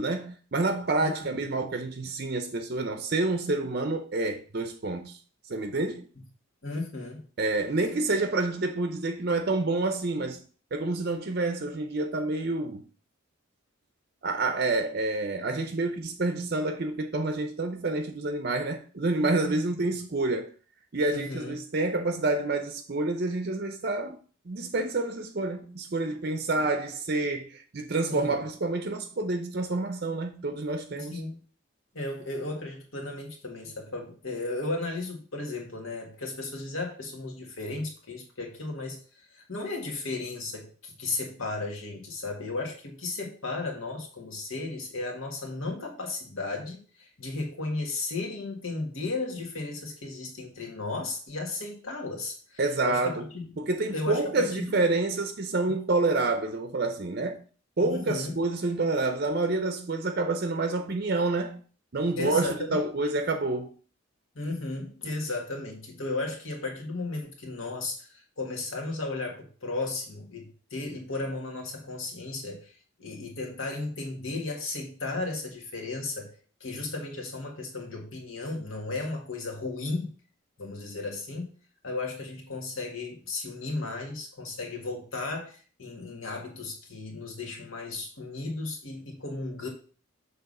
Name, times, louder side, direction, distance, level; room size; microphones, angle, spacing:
voice 1, 0.0-5.2 5.4-6.1 7.4-10.4 10.7-12.8 14.2-20.5 20.9-31.2 52.6-53.3 53.6-57.4 57.8-61.6 61.9-63.7, right 2 dB, 50° right, 0.6 m, -28 dB
voice 2, 6.6-7.2 21.1-21.5 28.1-28.4 31.0-31.4 31.9-39.0 39.3-53.4 53.9-54.8 57.8-58.4 62.2-62.9 64.4-72.7 73.0-80.1 80.6-81.5 81.8-89.7, left 3 dB, 75° left, 1.9 m, -35 dB
7.0 x 3.5 x 5.4 m
head